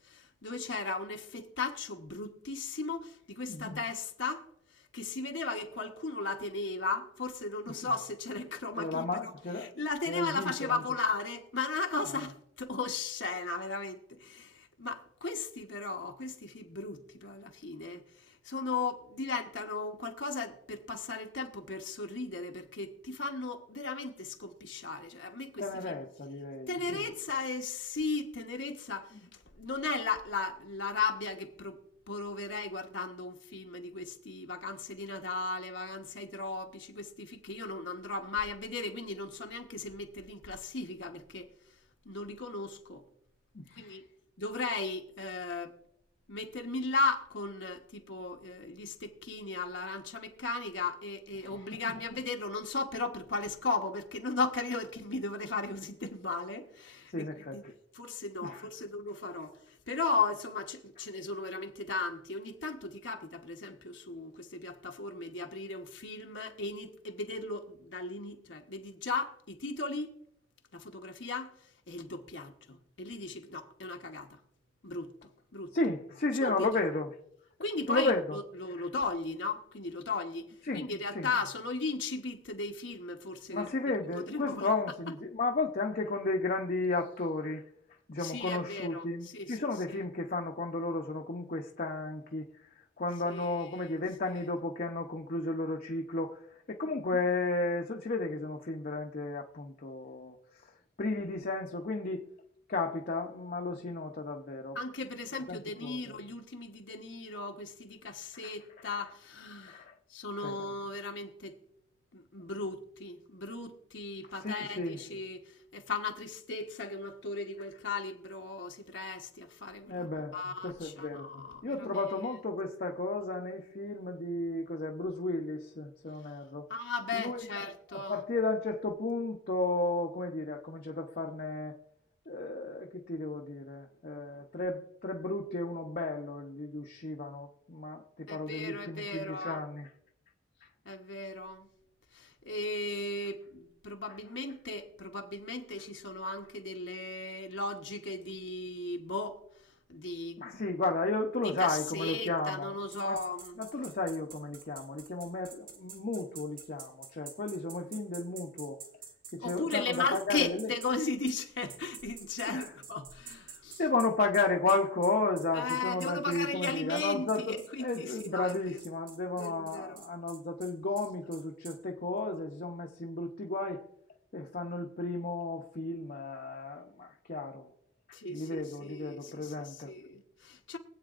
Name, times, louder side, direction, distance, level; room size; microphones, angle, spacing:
voice 1, 0.0-4.4 4.9-9.3 9.6-26.0 26.7-31.8 32.1-41.5 42.0-43.0 43.8-44.0 44.4-45.7 46.3-57.6 57.9-59.6 59.9-70.1 70.7-71.5 71.9-74.4 74.8-75.1 75.5-75.7 76.4-76.7 77.6-80.5 80.7-83.7 84.0-84.7 88.2-89.6 89.9-90.0 93.3-93.9 104.7-109.8 110.1-111.6 112.1-115.4 115.7-120.1 120.3-121.9 126.7-128.2 138.3-139.6 140.8-141.7 142.1-149.4 149.9-150.6 151.4-153.7 159.4-163.8 165.5-168.5 169.4-170.0 178.1-180.8, left 3 dB, 80° left, 1.2 m, -36 dB
voice 2, 8.8-9.7 10.1-10.8 25.6-27.0 29.1-29.3 43.5-44.0 51.4-51.8 57.1-57.7 58.4-58.6 75.7-77.1 77.9-78.4 80.7-81.3 83.5-87.6 88.1-92.5 93.0-96.4 96.7-100.4 101.0-102.3 102.7-104.8 105.5-106.1 108.4-108.5 109.6-110.0 110.4-110.6 114.4-115.0 119.9-120.3 120.6-121.3 121.6-126.7 127.1-127.6 127.9-131.7 132.3-139.9 150.4-153.2 153.6-158.8 159.3-160.7 162.5-162.7 163.8-173.9 174.3-177.7 178.3-179.9, left 3 dB, 50° left, 0.7 m, -33 dB
sound 1, 152.9-160.9 161.3-161.4 161.7-171.8, right 6 dB, 50° right, 1.6 m, -48 dB
23.0 x 8.2 x 2.5 m
head